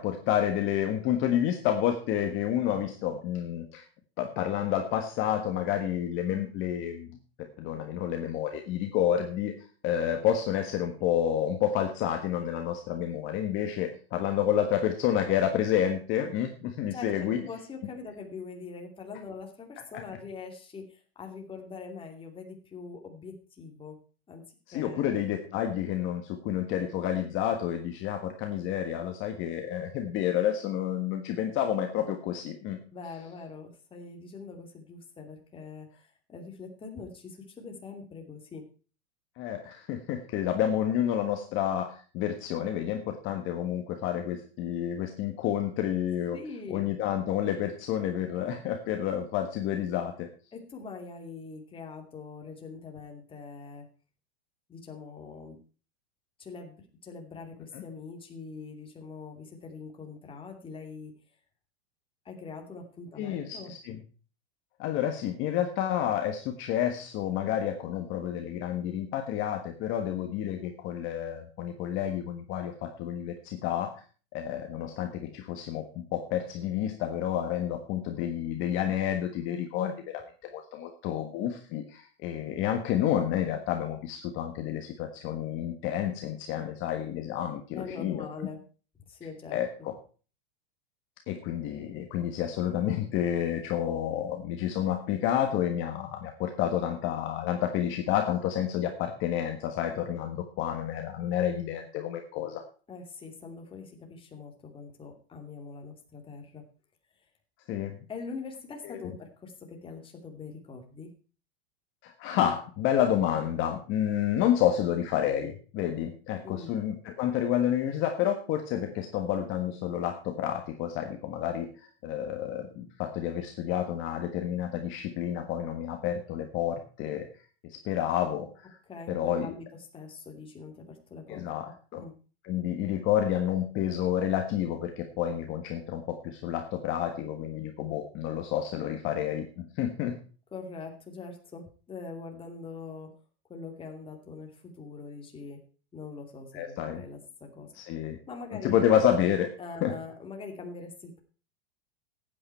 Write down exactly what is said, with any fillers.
portare delle un punto di vista a volte che uno ha visto, mhmm, pa parlando al passato, magari le mem le perdonami, non le memorie, i ricordi, ehm, possono essere un po' un po' falsati, no, nella nostra memoria. Invece parlando con l'altra persona che era presente, mh, mi Certo, segui? tipo sì, ho capito che mi vuoi dire, che parlando con l'altra persona riesci a ricordare meglio, vedi più obiettivo Sì, anziché oppure dei dettagli che non su cui non ti eri focalizzato e dici: "Ah, porca miseria, lo sai che è è vero, adesso non non ci pensavo, ma è proprio così." Mh. vero, vero, stai dicendo cose giuste perché, ehm, riflettendo ci succede sempre così. Eh, che abbiamo ognuno la nostra versione, vedi, è importante comunque fare questi questi incontri o Sì. ogni tanto con le persone per per farsi due risate. E tu mai hai creato recentemente, diciamo, celebr celebrare questi Mh-mh. amici, diciamo, vi siete rincontrati, l'hai hai creato un Sì, sì, appuntamento? sì. Allora sì, in realtà è successo, magari ecco non proprio delle grandi rimpatriate, però devo dire che col con i colleghi con i quali ho fatto l'università, ehm, nonostante che ci fossimo un po' persi di vista, però avendo appunto dei degli aneddoti, dei ricordi veramente molto, molto buffi e e anche non, eh, in realtà abbiamo vissuto anche delle situazioni intense insieme, sai, l'esame, il È tirocinio, mh. normale. Sì, e certo. Ecco. E quindi e quindi sì, assolutamente c'ho mi ci sono applicato e mi ha mi ha portato tanta tanta felicità, tanto senso di appartenenza, sai, tornando qua non era non era evidente come cosa. Eh sì, stando fuori si capisce molto quanto amiamo la nostra terra. Sì. E l'università è stato un Ehm percorso che ti ha lasciato bei ricordi? Ah, bella domanda. Mhmm, non so se lo rifarei, vedi? Ecco, Mh. sul per quanto riguarda l'università, però forse perché sto valutando solo l'atto pratico, sai, dico magari, ehm, il fatto di aver studiato una determinata disciplina poi non mi ha aperto le porte che speravo, Okay, però i quell'ambito stesso dici non ti ha aperto le porte. Mh. esatto. Quindi i ricordi hanno un peso relativo, perché poi mi concentro un po' più sull'atto pratico, quindi dico: "Boh, non lo so se lo rifarei." Corretto, certo. Ehm, guardando quello che è andato nel futuro dici: "Non lo so se Eh, sai, rifarei la stessa cosa." sì, Ma non si magari poteva sapere. eh, magari cambieresti il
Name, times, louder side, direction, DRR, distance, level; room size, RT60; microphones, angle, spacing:
voice 1, 0.0-3.8 4.2-9.6 9.8-17.4 19.9-20.0 24.7-32.8 39.4-46.4 46.7-50.3 57.7-57.8 63.2-64.0 64.8-73.9 74.3-88.3 89.5-89.9 91.3-102.6 107.7-108.0 108.8-109.0 112.0-127.3 127.7-128.7 129.1-129.5 131.3-132.0 132.4-140.2 146.5-147.0 147.7-148.2 148.6-149.5 149.8-149.9, left 10 dB, 40° left, 4 dB, 1.6 m, -29 dB
voice 2, 16.9-24.0 24.3-25.2 32.9-38.6 46.3-46.9 50.5-53.9 54.7-55.6 56.4-56.7 57.0-61.1 62.2-63.7 87.7-88.6 89.1-89.6 102.9-106.6 108.1-111.1 116.4-116.7 128.9-129.7 129.9-131.4 131.9-132.1 140.5-143.1 143.5-145.6 145.9-147.7 148.3-148.8 149.6-151.2, left 4 dB, 15° left, 2 dB, 2.7 m, -43 dB
14.5 x 9.0 x 4.5 m, 0.38 s
supercardioid pair, 135°, 31 cm